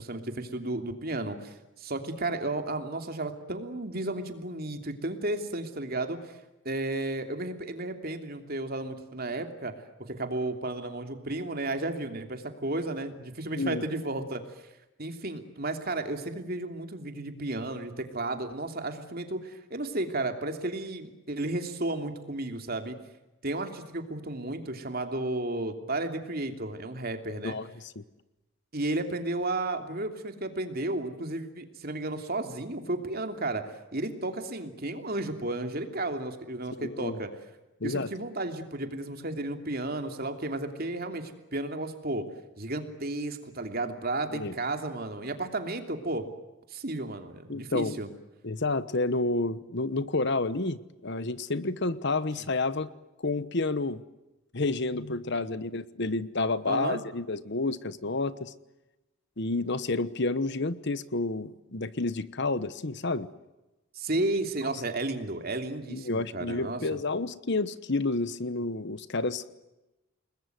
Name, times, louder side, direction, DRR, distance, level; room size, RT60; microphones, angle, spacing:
voice 1, 0.0-6.2 6.6-9.7 10.0-14.4 15.0-23.0 23.4-27.5 28.7-37.3 37.8-42.2 42.6-46.3 46.7-48.1 55.3-55.5 56.7-57.0 63.9-67.0, right 2 dB, 45° right, 6 dB, 3.0 m, -33 dB
voice 2, 27.4-28.0 36.8-37.2 37.8-38.1 44.3-44.5 47.5-47.9 48.4-52.9 53.2-54.0 54.5-58.5 59.4-63.3 64.6-64.7 65.9-69.6, left 3 dB, 50° left, 15 dB, 1.1 m, -30 dB
30.0 x 21.0 x 9.3 m, 1.0 s
head